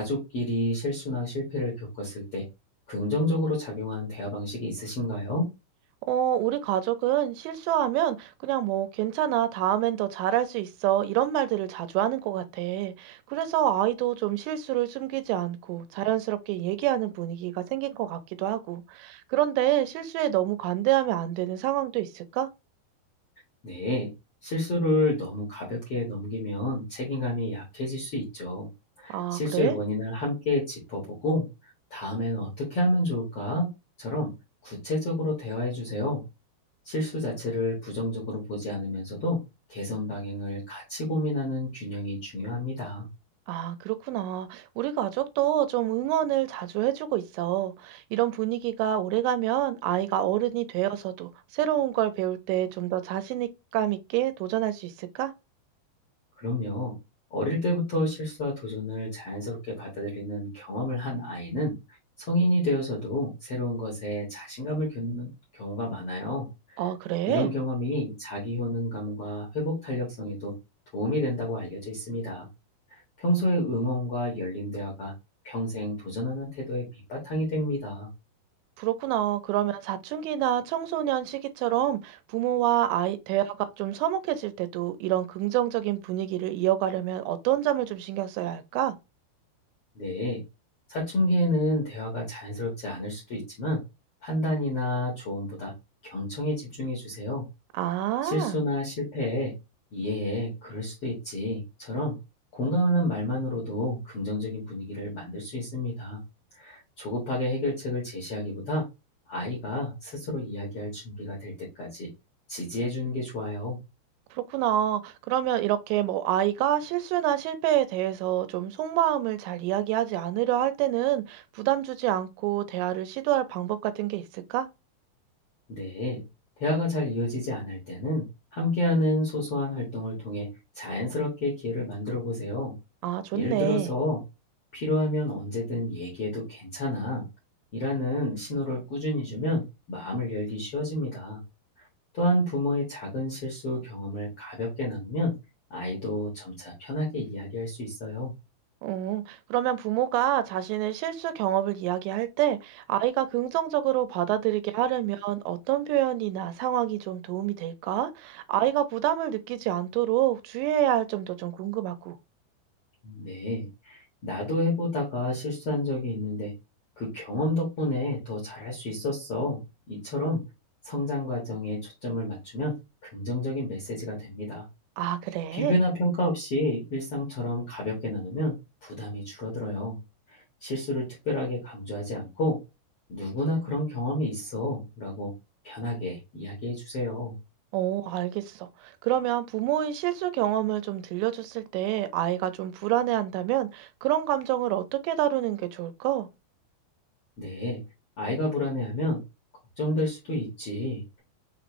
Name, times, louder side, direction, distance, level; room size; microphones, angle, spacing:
voice 1, 0.0-2.4 2.9-5.5 23.6-24.1 24.4-28.7 29.0-31.5 31.9-33.7 34.0-34.3 34.6-36.2 36.8-39.4 39.7-43.1 56.4-57.0 57.3-61.8 62.2-66.8 67.3-70.5 70.9-72.5 73.2-75.1 75.4-78.1 89.9-90.4 90.9-93.8 94.2-95.7 96.1-97.4 98.2-99.5 99.9-102.2 102.5-106.2 106.5-108.8 109.3-112.1 112.5-113.8 125.7-126.2 126.6-130.5 130.7-132.8 133.3-134.2 134.7-137.3 137.7-141.4 142.1-145.3 145.7-148.3 163.0-166.5 167.0-170.4 170.8-172.7 173.1-174.6 175.5-180.0 180.3-182.6 183.1-185.3 185.6-187.4 197.4-197.8 198.2-199.2 199.8-201.2, left 1 dB, 65° left, 1.4 m, -30 dB
voice 2, 6.0-22.5 29.1-29.8 43.5-55.3 66.8-67.5 78.8-88.9 97.7-98.6 114.3-124.7 133.0-133.9 148.8-162.2 175.0-175.8 187.7-196.3, right 12 dB, 85° right, 2.9 m, -27 dB
6.5 x 2.6 x 3.0 m
omnidirectional pair, 4.9 m